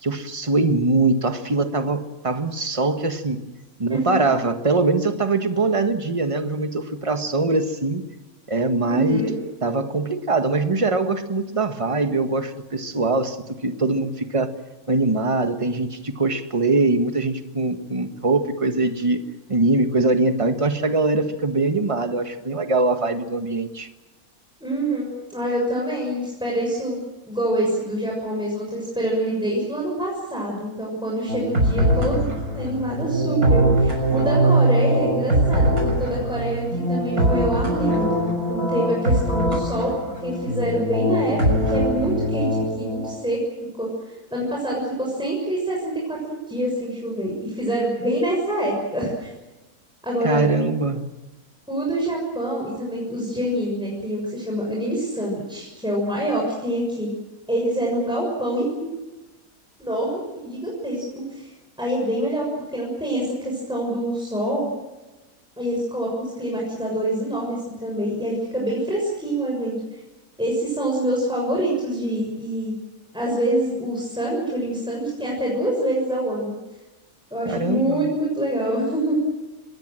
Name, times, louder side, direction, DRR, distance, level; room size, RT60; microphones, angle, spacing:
voice 1, 0.0-3.4 3.8-8.0 8.5-9.2 9.6-13.4 13.6-14.5 14.9-19.2 19.5-23.9 50.2-51.1 77.4-78.1, right 3 dB, 20° right, 7 dB, 1.6 m, -22 dB
voice 2, 3.9-4.3 8.9-9.4 24.6-27.0 27.3-39.9 40.2-41.4 41.7-43.4 43.8-46.2 46.5-49.3 50.0-50.4 51.7-57.1 57.5-58.9 59.8-61.0 61.3-61.5 61.8-64.7 65.6-69.8 70.4-72.7 73.1-76.5 77.3-79.2, right 1 dB, 5° right, -3 dB, 6.9 m, -26 dB
sound 1, 31.3-43.1, right 1 dB, 70° right, 7.0 m, -22 dB
25.5 x 21.0 x 7.8 m, 1.1 s
omnidirectional pair, 1.6 m